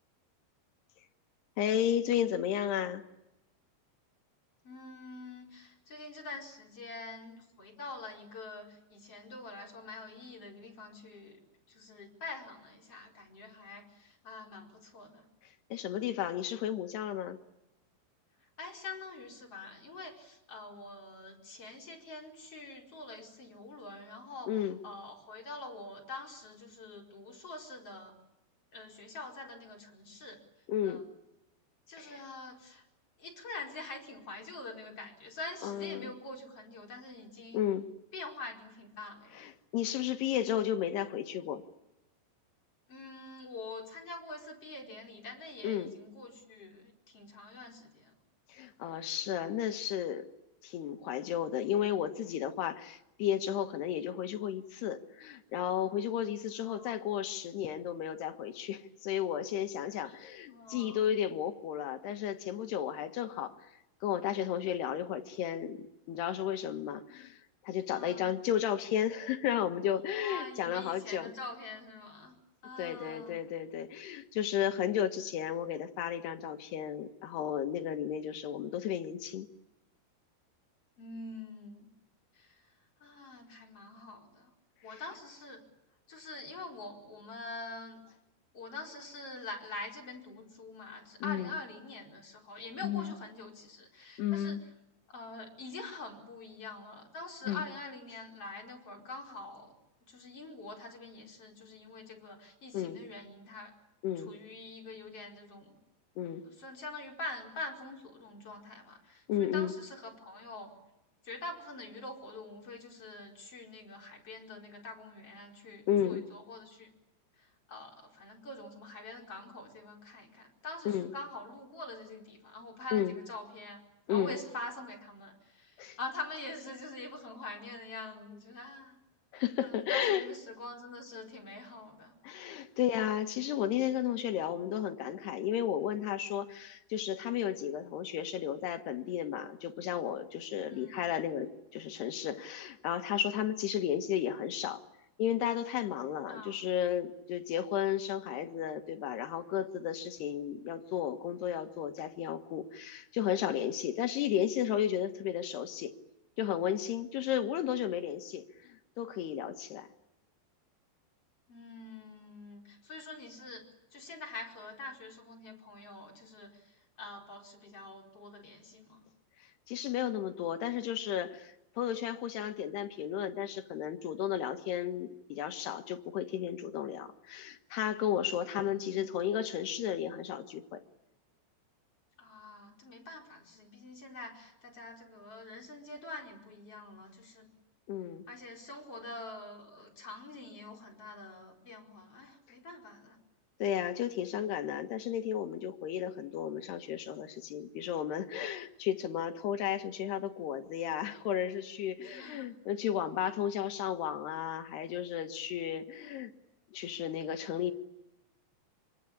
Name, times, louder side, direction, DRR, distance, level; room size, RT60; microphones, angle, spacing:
voice 1, 1.6-3.0 15.7-17.4 24.5-24.8 30.7-31.0 32.0-32.2 35.6-36.1 37.5-37.9 39.4-41.6 45.6-45.9 48.5-50.3 50.6-63.5 64.0-67.4 67.7-71.3 72.8-79.5 84.9-85.0 91.2-91.6 92.8-93.1 94.2-94.6 97.5-97.6 102.7-103.0 104.0-104.3 106.2-106.5 109.3-109.7 115.9-116.2 120.9-121.1 122.9-123.1 124.1-124.4 125.8-126.0 129.3-130.3 132.2-144.8 145.2-155.9 156.4-159.9 169.7-180.8 187.9-188.3 193.6-206.3 206.7-207.7, left 10 dB, 70° left, 7 dB, 3.5 m, -33 dB
voice 2, 4.6-11.4 11.7-15.3 18.6-24.5 24.8-28.1 28.7-30.4 30.8-31.0 31.9-32.9 33.2-37.6 38.1-39.5 42.9-48.1 56.5-56.9 60.0-60.2 60.5-61.0 67.9-68.3 70.2-72.4 72.6-73.4 81.0-81.9 82.3-82.6 83.0-84.5 84.8-85.6 86.1-88.0 88.5-94.6 95.1-99.7 100.1-103.7 104.2-105.8 106.4-110.7 111.2-116.9 117.4-123.8 124.1-129.0 129.6-132.2 140.6-141.0 146.3-146.6 161.5-163.7 163.9-169.0 178.5-179.1 182.2-187.5 188.3-193.2 202.0-202.5, left 3 dB, 35° left, 1 dB, 5.4 m, -45 dB
25.5 x 25.5 x 8.8 m, 0.91 s
omnidirectional pair, 5.1 m